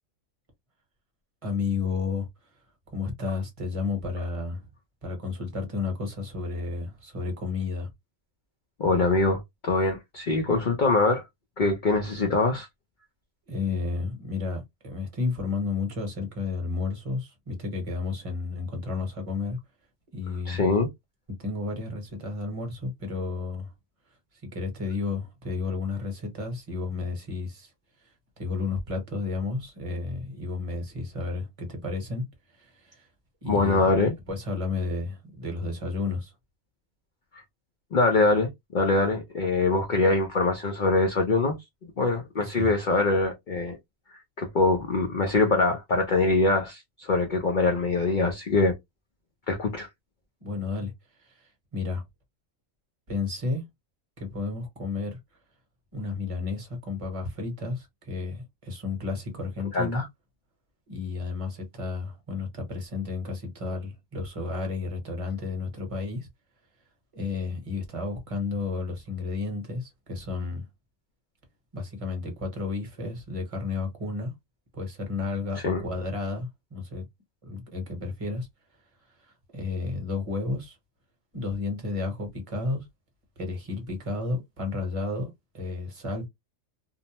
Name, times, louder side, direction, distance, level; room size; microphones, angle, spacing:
voice 1, 1.4-2.3 2.9-4.7 5.0-7.9 13.5-19.6 20.1-20.7 21.4-23.7 24.4-27.7 28.4-32.2 32.6-33.1 33.4-33.9 34.3-36.3 42.4-42.7 50.4-50.9 51.2-52.0 53.1-53.6 54.2-55.2 55.9-60.0 60.9-66.3 67.1-70.6 71.7-74.3 74.7-77.0 77.4-78.5 79.2-80.8 81.3-82.8 83.4-86.3, left 4 dB, 30° right, 0.9 m, -32 dB
voice 2, 8.8-11.2 11.6-12.7 20.5-20.9 33.5-34.2 37.9-41.6 42.0-43.8 44.4-48.7 49.5-49.9 59.7-60.1 75.6-75.8, left 3 dB, 50° left, 0.6 m, -23 dB
2.6 x 2.0 x 2.8 m
omnidirectional pair, 1.4 m